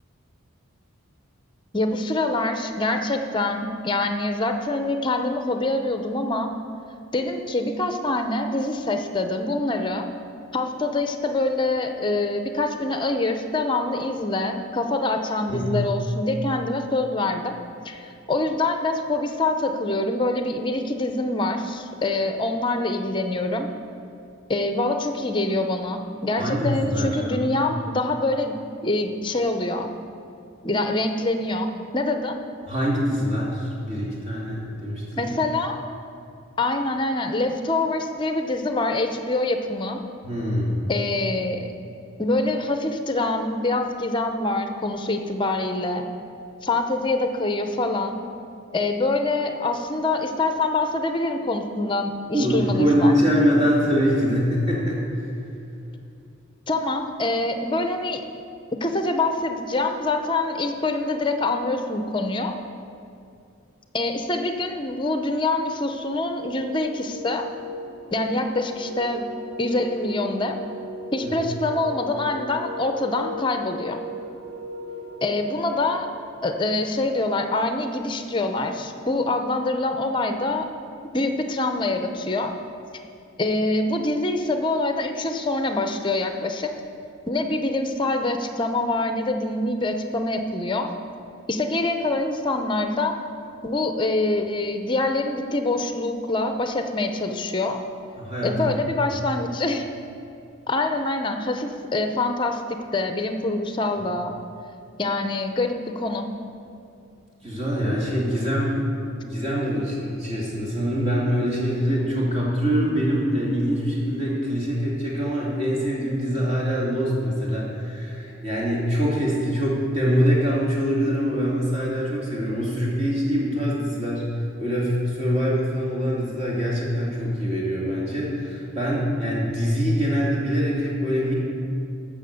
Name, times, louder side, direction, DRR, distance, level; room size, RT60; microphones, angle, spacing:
voice 1, 1.7-6.5 7.1-10.1 10.5-17.6 17.8-23.7 24.5-28.5 28.8-29.9 30.6-32.4 35.2-35.8 36.6-40.0 40.9-41.7 42.2-46.1 46.6-48.2 48.7-53.2 56.7-58.2 58.8-62.5 63.9-67.5 68.1-69.2 69.6-70.6 71.1-74.0 75.2-76.1 76.4-80.7 81.1-82.5 83.4-86.7 87.3-90.9 91.5-93.2 93.6-97.8 98.4-99.9 100.7-104.3 105.0-106.3, left 2 dB, 20° left, 6 dB, 0.7 m, -25 dB
voice 2, 15.5-15.9 26.3-27.4 32.7-35.4 40.2-40.8 52.3-55.3 71.2-71.3 98.2-98.7 107.4-124.2 124.6-131.3, equal, 30° right, -4 dB, 2.7 m, -24 dB
sound 1, 66.4-75.5, equal, 55° right, 1.6 m, -37 dB
14.5 x 6.3 x 6.6 m, 2.6 s
head